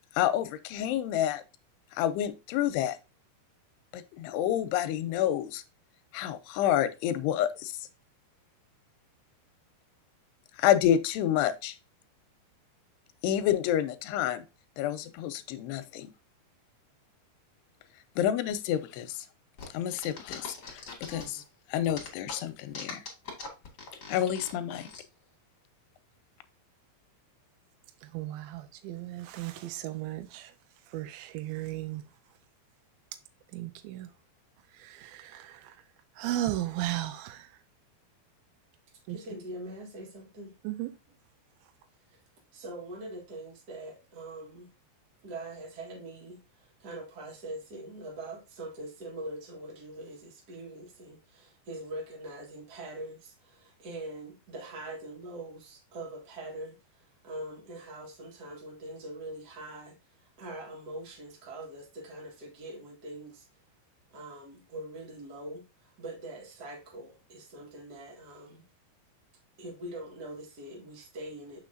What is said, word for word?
I overcame that. I went through that. But nobody knows how hard it was. I did too much, even during the time that I was supposed to do nothing. But I'm going to sit with this. I'm going to sit with this because I know that there's something there. I release my mic. Oh, wow, Gina, thank you so much for sharing. Thank you. Oh, wow. Cynthia, may I say something? Mm-hmm. So one of the things that um, God has had me kind of processing about something similar to what Juva is experiencing is recognizing patterns and the highs and lows of a pattern, um, and how sometimes when things are really high, our emotions cause us to kind of forget when things um, were really low. But that cycle is something that um, if we don't notice it, we stay in it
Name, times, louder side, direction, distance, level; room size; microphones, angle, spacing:
voice 1, 0.1-1.4 1.9-3.0 3.9-5.6 6.1-7.7 10.6-11.8 13.2-14.4 14.8-16.1 18.2-19.3 19.7-21.4 21.7-23.0 24.1-24.9, left 11 dB, 85° left, 2.7 m, -28 dB
sound 1, 19.6-21.5 21.8-25.0, left 4 dB, 35° left, 1.7 m, -42 dB
voice 2, 28.0-30.5 30.9-32.0 33.5-34.1 34.7-35.8 36.2-37.6 39.1-39.2 40.6-40.9, right 14 dB, 80° right, 2.2 m, -35 dB
voice 3, 39.1-40.6 42.1-42.2 42.5-44.7 45.2-63.5 64.1-68.6 69.6-71.6, right 1 dB, 50° right, 1.2 m, -43 dB
7.1 x 5.9 x 2.5 m
omnidirectional pair, 4.7 m